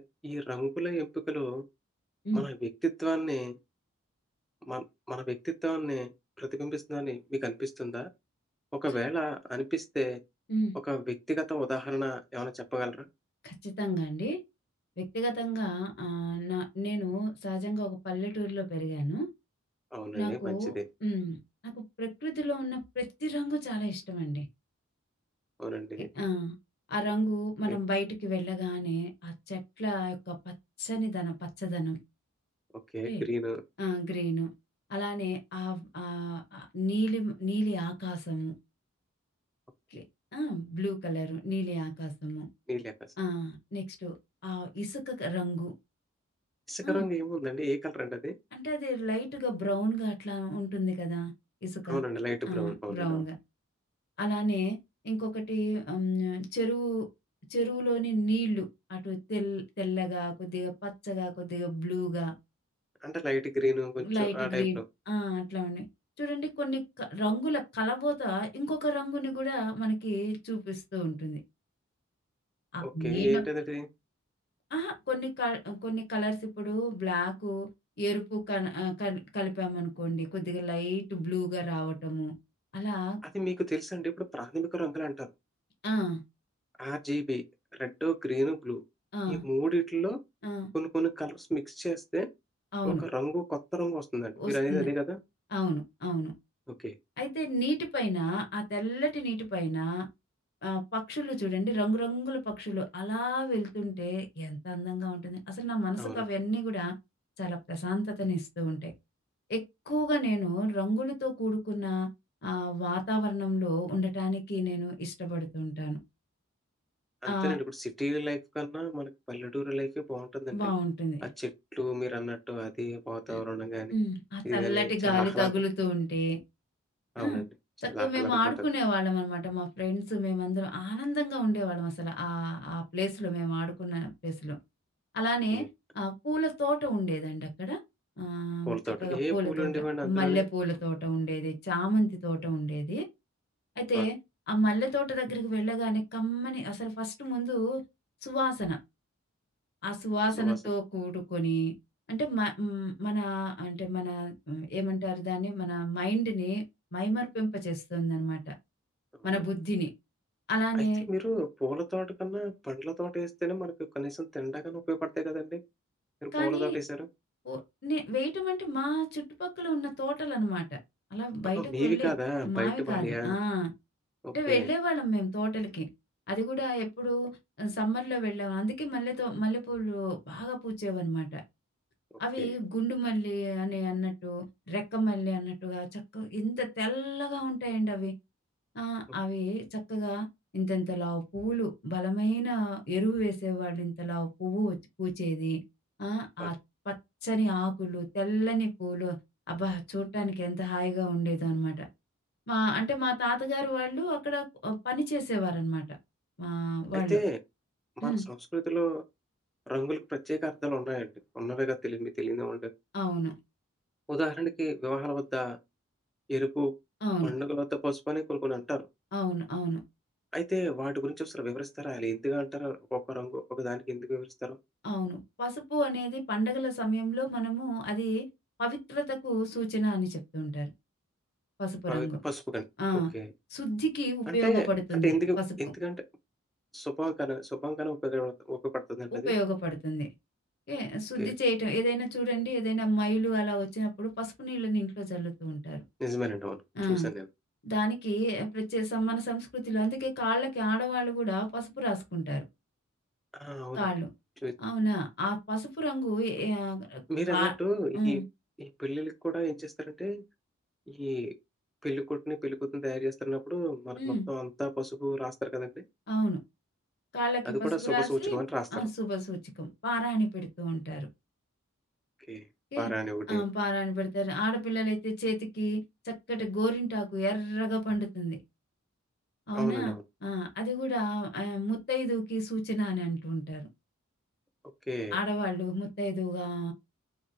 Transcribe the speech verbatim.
ఈ రంగుల ఎంపికలో హ్మ్. మన వ్యక్తిత్వాన్ని మన్ మన వ్యక్తిత్వాన్ని ప్రతిబింబిస్తుందని మీకనిపిస్తుందా? ఒకవేళ అనిపిస్తే హ్మ్. ఒక వ్యక్తిగత ఉదాహరణ ఏమైనా చెప్పగలరా? ఖచ్చితంగా అండి. వ్యక్తిగతంగా ఆహ్, నా నేను సహజంగా ఒక పల్లెటూరులో పెరిగాను. అవునండి. నాకు మంచిది. హ్మ్. నాకు ప్రకృతిలో ఉన్న ప్రతి రంగు చాలా ఇష్టమండి. అవునండి. ఎ ఆ! ఆ రంగు ఓకే. మనం బయటికి వెళ్ళగానే ఆ చెట్ల యొక్క పచ్చనిదనం పచ్చదనం. ఓకే. ఓకే. గ్రీను. ఆ! గ్రీను. అలానే ఆహ్, ఆహ్, నీలి నీలి ఆకాశము. ఓకే. ఓకే. ఆ! బ్లూ కలరు నీలి ఆకాశము. నీలాకాశం. ఆ! నెక్స్టు ఆ ఇసుక క రంగు. ఇసుక ఆ! రంగు ఏముందండి? ఏ కలరండి అది? అంటే అది లైట్‌గా బ్రౌన్‌గా అట్లా ఉంటుంది కదా! ఇసుక. అవునండి. లైట్ ఆ! బ్రౌన్. అవునండి. అవును. బ్రౌన్‌గా. అలానే ఇంకొకటి హ్మ్. చెరువు చెరువులోని నీళ్ళు అటు తెల్ తెల్లగా, కొద్దిగా పచ్చగా, కొద్దిగా బ్లూగా, అంటే లైట్ గ్రీను కొంచెం లైట్ ఆ గ్రీన్. టైప్‌లో. ఆ! అట్లా ఉన్నాయి. చూడండి కొన్ని క రంగుల కలబోత ఇంకొక రంగుని గూడా మనకి చూపిస్తూ ఉంటుంది. ఆ ఓకే. నీళ్ళ ఏంటిదది? అహా! కొన్ని క కొన్ని కలర్స్ ఇప్పుడు బ్లాకు, ఎరుపు కన ఆహ్, కల్ కలిపామనుకోండి కొద్దిగా లైట్ బ్లూగా రావటము. అలా అది మీకు తెలుసండి? ఇప్పుడు ప్రాథమిక రంగులంటారు. ఆ! RGB red, green, blue. ఆ! ఈ మూడిట్లో ఆ! కొన్ని కొన్ని కలర్స్ మిక్స్ చేస్తే అవును. ఒక రంగు కొత్త రంగొస్తుందండి. మీరనేది వస్తుంది. అదే గదా? అవును. అవును. ఓకే. అయితే నీటి పైన ఆ తెల్లటి నీటి పైన ఆహ్, పక్షులు చూడండి రంగురంగుల పక్షులు అలా వెళ్తుంటే ఎంత అందంగా ఉంటుంది. అసలు నా మనసుకు అవును. అవన్నీ గూడా చాలా ప్రశాంతతనిస్తూ ఉంటాయి. ఎక్కువగా నేను రంగులతో కూడుకున్న ఆహ్, వాతావరణంలో ఉండటానికి నేను ఇష్టపడుతూ ఉంటాను. ఆహ్, అంతేనండి. ఇప్పుడు సిటీ లైఫ్ కన్నా మనకి పల్లెటూరు లైఫే బావుంటుందండి. బావుంటుంది. ఆ చెట్లు మీరన్నట్టు అది వాతావరణం గాని, హ్మ్. ఆ ఇది గాని చల్లటి చాలా గాలి ఆహ్లాదం. తగులుతూ ఉంటే ఆ! అవునండి. చాలా చక్కగా మేము ఆహ్లాదంగుంటది. ఆడుకునేవాళ్ళమనమాట. మా ఫ్రెండ్స్ మేమందరం ఆనందంగా ఉండేవాళ్ళం అసల. ఆహ్, ఆ ప్లేస్‌లో మేము ఆడుకున్న ప్లేస్‌లో. అలానే ఓకే. ఆహ్, పూల తోట ఉండేదండి అక్కడ. ఆహ్, పూల తోట. చక్కగా ఏ పూల తోట, పూలుండేవండి అందులోని? మల్లె పూల తోట ఉండేది, చామంతి తోట ఉండేది. అయితే అబ్బా! ఆ మల్లె తోట దగ్గరికి వెళ్ళగానే కమ్మని అసలు ఫస్ట్ ముందు సువాసన. ఆ సువాసనతో సువాసన. కూడుకొని అంటే మ హ్మ్, మన అంటే మన హ్మ్, ఏమంటారు దాన్ని? మన మైండ్‌ని మైమరిపింపచేస్తుందనమాట. మన అవును. బుద్ధిని. అలానే అయితే మీరు పూల తోట కన్నా పండ్ల తోటేస్తేనే మనకు కనీసం తినడానికన్నా ఉపయోగపడతాయి కదండీ! మీరు పూల కానీ తోటేసారు. ఓ నే వేయటం అంటే మా చుట్టుపక్కల ఉన్న తోటలనమాట. అలా ఆహా! బయటకు మీవి వెళ్ళే కాదా? మావి బయట కాదు. వాళ్ళియా? ఆ! అంటే ఓకే. వెళ్ళేవాళ్ళం మేము తోటలకి. అది గూడా ఎప్పుడు ఆహ్, సమ్మర్‌లో వెళ్ళాం. అందుకే మల్లెతో మల్లెపూలు బాగా పూచేవన్నమాట. అవి ఓకే. గుండు మల్లి అని అన్నట్టు, రెక్క మల్లి అన్నట్టుగా చక్కగా ఎంత తెల్లగా ఉంటాయండి అవి. ఆ! అవి చక్కగా ఇంతింత లావు పువ్వులు బలమైన ఎరువు వేసేవాళ్ళు. ఇంత లావు పువ్వు వచ్చి పూచేది. ఆ! ఆ అబ్బా! పచ్చని ఆకులు, తెల్లని పూలు అబ్బా! చూడటానికి ఎంత హాయిగా ఉండేదో అనమాట. మా అంటే మా తాతగారు వాళ్ళు అక్కడ ఆహ్, పని చేసేవారనమాట. మా అయితే వాళ్ళు. మన హ్మ్. సంస్కృతిలో రంగులకు ప్రత్యేక అర్థాలున్నాయండి. ఉన్నవే కదా! తెలీదు మీకు తెలీనివుండవు. అవును. ఉదాహరణకి వివాహాల వద్ద ఎరుపు, అవును. పండుగల వద్ద పసుపని కొన్ని కొన్ని అంటారు. అవును. అవును. అయితే వాటి గురించి ఒకసారి వివరిస్తారా? ఆళ్ళు ఎందుకు అంటారో ఒక్కొక్క రంగు ఒక్కొక్క దానికి ఎందుకు వివరిస్తారో? అవును. పసుపు అనేది పండగల సమయంలో మనము అది పవిత్రతకు సూచన అని చెప్తూ ఉంటారు. పసుపు పవి రంగు. పసుపు కని. ఆ! ఓకే. శుద్ధికి అంటే, అంటే ఉపయోగపడుతుంది ఎందుకు పసుపు. ఎందుకంటే శుభం కన శుభంకని ఉపయోగపడ ఉపయోగపడుతుందండి అది? ఉపయోగపడుతుంది. ఏ ఓకే. శుద్ధి చేయటం ఏదైనా చూడండి ఏదైనా మైలు అలా వచ్చినప్పుడు పసుపు నీళ్ళని ఇంట్లో చల్లుతూ ఉంటారు. నిజమేనండి. అవును. ఆ! చూసాను నేను. దానికి ప్రత్యే సం మన సంస్కృతిలో అందుకే కాళ్ళకి ఆడవాళ్ళు గూడా పసుపు రాసుకుంటారు. ఆ! అవునండి. కాళ్ళు. చు అవునా? ఆ పసుపు రంగు ఎ ఆహ్, కా మీరన్నట్టు ఈ, హ్మ్. ఈ పెళ్ళిళ్ళకి కూడా ఏం చేస్తారంటే, ఈ పెళ్ళికొడుకుని, పెళ్ళికూతురిని తయారు చేస్తున్నప్పుడు మనకు హ్మ్. మొత్తం అంతా పసుపు రాస్తారు కదండీ! అవును. కాళ్ళకి అది కూడా పసుపు శుభ రాసి సూచకం అని ఆ! రాస్తారు. శుభ సూచకం. పారాణి పెడుతూ ఉంటారు. ఓకే. ఓకే. పారాణి ఆ! ఒకటి. పారాణి పెడతారు. ఆడపిల్లలైతే చేతికి చక్కటి గోరింటాకు ఎర్రగా పండుతుంది. అవునా? అవునండి. అవును. ఆ! అది గూడా ఆహ్, ముత్తైదువుకి సూచన అని అంటూ ఉంటారు. ఓకే. ఆడవాళ్ళు ముత్తైదువుగా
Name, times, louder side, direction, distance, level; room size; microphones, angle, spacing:
voice 1, 0.0-1.6 2.3-3.5 4.7-6.1 6.4-8.1 8.7-10.2 10.8-13.1 19.9-20.9 25.6-26.1 27.7-27.8 32.9-33.6 42.7-42.9 46.7-48.3 51.8-53.2 63.0-64.8 72.8-73.9 83.2-85.3 86.8-87.4 87.8-88.8 89.3-90.2 90.7-92.3 92.8-95.2 96.8-96.9 106.0-106.2 117.2-120.7 121.2-123.9 124.4-125.5 127.2-127.4 127.9-128.5 135.5-135.7 138.7-140.4 143.9-144.1 150.4-150.6 159.2-159.4 160.8-165.6 166.2-167.1 171.5-173.4 174.2-174.7 182.4-182.5 196.4-196.5 206.9-207.4 208.0-208.2 208.5-209.0 209.7-212.7 214.1-215.6 216.3-216.7 217.2-218.9 220.3-224.6 231.9-232.7 232.9-233.3 234.3-234.7 235.0-236.0 236.7-239.3 241.2-241.3 246.0-246.6 246.9-247.3 253.4-253.8 254.4-254.6 257.1-258.2 258.6-260.2 260.9-261.3 261.8-265.8 267.5-268.7 272.3-272.5 272.8-273.4 279.5-280.0 284.9-285.2, equal, ahead, 0.4 m, -33 dB
voice 2, 13.4-14.4 15.0-19.3 20.1-20.7 21.0-21.7 22.0-24.5 26.0-26.5 26.9-30.5 30.8-32.0 33.1-33.2 33.8-34.5 34.9-38.5 39.9-40.0 40.3-42.5 43.2-44.1 44.4-45.7 46.8-47.1 48.5-51.3 51.6-52.0 52.5-53.3 54.2-54.8 55.0-57.1 57.5-62.3 64.0-64.8 65.1-65.8 66.2-71.4 72.7-73.4 74.7-77.7 78.0-82.3 82.7-83.2 85.8-86.2 89.1-89.4 90.4-90.7 92.7-93.0 94.4-94.9 95.5-96.3 97.2-100.1 100.6-106.9 107.4-108.9 109.5-112.1 112.4-116.0 117.2-117.6 120.5-121.2 123.3-123.4 123.9-126.4 127.2-127.4 127.8-134.6 135.1-135.6 135.9-137.8 138.2-143.1 143.8-144.2 144.5-147.8 148.2-148.8 149.8-151.7 152.1-156.6 156.9-158.5 159.2-159.9 160.5-161.0 166.3-166.8 167.4-170.7 171.1-172.1 172.4-173.7 174.3-175.9 176.3-181.4 182.2-188.1 188.7-190.3 190.5-195.6 196.0-196.6 196.9-197.0 197.2-199.2 199.5-201.9 202.5-205.8 206.4-207.2 208.0-208.2 212.9-213.3 217.0-217.3 219.1-219.8 224.8-228.3 228.6-230.7 231.6-232.2 232.8-233.1 233.5-235.4 239.1-240.1 240.7-245.8 246.8-247.1 247.6-252.4 253.7-254.1 254.6-257.0 257.3-257.5 257.9-258.2 264.0-264.2 266.1-266.4 267.1-268.4 268.7-271.1 272.7-272.9 273.3-275.8 276.1-278.4 279.5-279.9 280.2-283.6 285.1-286.7, equal, 50° left, 0.7 m, -31 dB
2.9 x 2.7 x 2.6 m
head